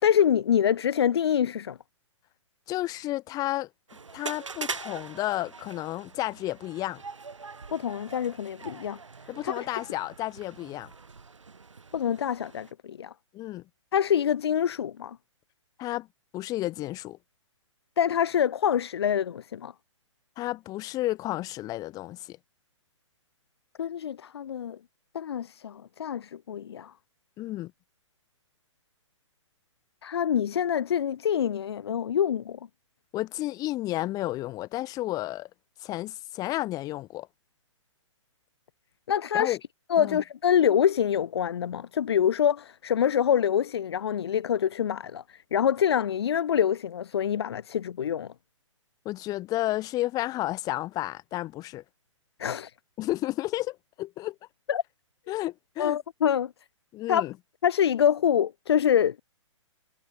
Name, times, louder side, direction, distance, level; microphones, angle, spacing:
voice 1, 0.0-1.8 7.7-9.0 9.4-9.5 11.9-13.1 13.9-15.2 18.0-19.7 23.8-24.8 25.1-26.9 30.0-32.6 39.1-39.6 39.9-48.3 52.4-52.7 54.7-54.8 55.8-56.5 57.1-57.2 57.6-59.2, left 9 dB, 55° left, 1.8 m, -25 dB
voice 2, 2.7-3.7 4.1-7.0 9.3-10.9 13.3-13.6 15.8-16.1 16.3-17.2 20.4-22.4 27.4-27.7 33.1-35.5 35.8-37.3 39.3-39.6 40.0-40.2 49.0-51.8 53.0-54.3 55.3-56.0 56.9-57.3, left 16 dB, 20° left, 2.9 m, -32 dB
sound 1, 3.9-12.7, right 4 dB, 70° right, 6.1 m, -42 dB
figure-of-eight pair, 120°, 16 cm